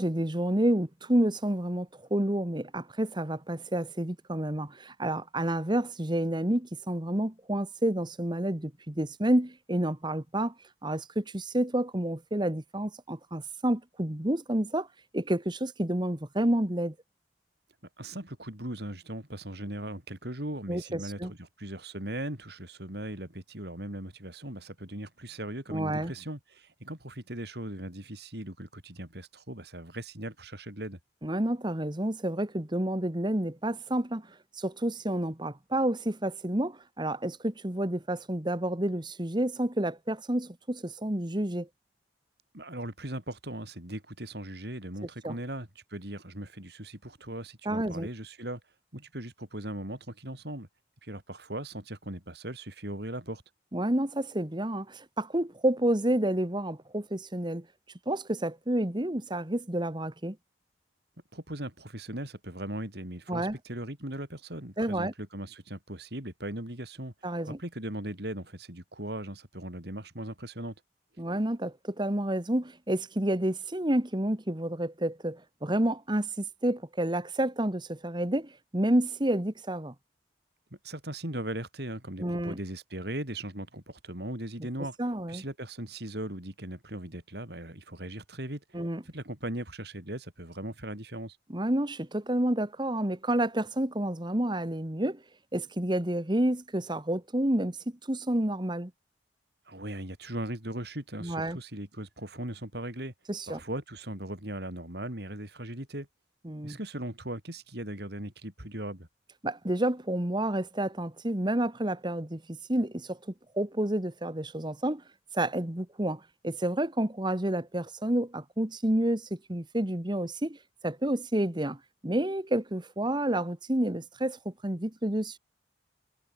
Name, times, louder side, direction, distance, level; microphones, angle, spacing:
voice 1, 0.0-10.5 10.8-14.9 15.1-16.9 20.7-21.3 25.7-26.1 31.2-34.2 34.6-41.7 45.2-45.3 47.6-48.1 53.7-57.6 58.0-60.4 63.3-63.6 64.8-65.1 67.2-67.6 71.2-79.9 82.2-82.6 85.0-85.4 88.7-89.0 91.5-95.2 95.5-98.9 101.2-101.6 103.3-103.6 106.4-106.8 109.4-113.2 113.5-115.0 115.3-120.6 120.8-121.8 122.0-125.4, right 1 dB, 25° right, 1.6 m, -29 dB
voice 2, 18.0-31.0 42.5-48.6 48.9-50.7 51.0-53.4 61.3-67.1 67.5-70.7 80.8-85.0 85.3-88.6 89.1-91.4 99.7-103.1 103.5-106.1 106.6-109.1, right 1 dB, 60° right, 6.1 m, -38 dB
head